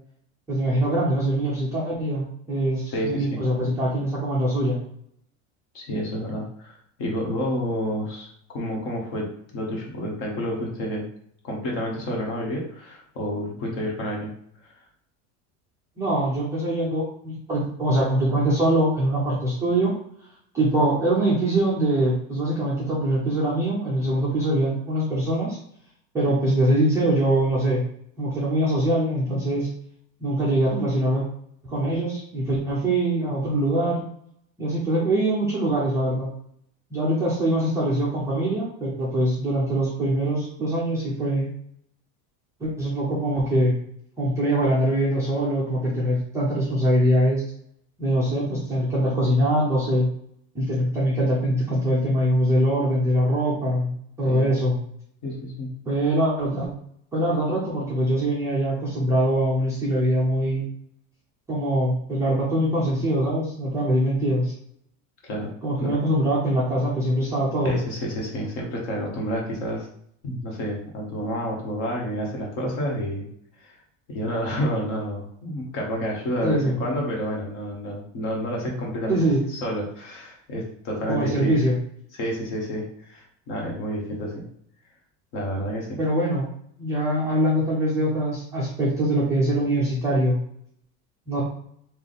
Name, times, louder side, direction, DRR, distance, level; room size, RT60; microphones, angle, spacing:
voice 1, 0.5-4.8 16.0-19.9 20.5-25.6 26.1-27.8 28.2-29.7 30.2-31.2 31.6-34.1 34.6-36.3 36.9-41.5 42.6-43.8 44.2-47.4 48.0-50.1 50.5-54.8 55.9-56.7 57.1-60.7 61.5-64.5 65.6-67.8 76.4-76.8 79.1-79.5 81.1-81.8 86.0-86.5 86.8-90.4 91.3-91.4, right 1 dB, 10° right, -9 dB, 0.3 m, -23 dB
voice 2, 2.9-3.4 5.7-11.1 11.4-14.3 14.6-14.8 54.2-54.5 55.2-55.7 65.2-65.5 65.8-66.0 67.6-69.9 70.2-73.3 73.6-73.8 74.1-79.2 79.5-81.5 82.2-84.4 85.3-86.0, equal, 50° left, -1 dB, 1.3 m, -29 dB
3.4 x 2.4 x 4.1 m, 0.68 s
supercardioid pair, 165°, 41 cm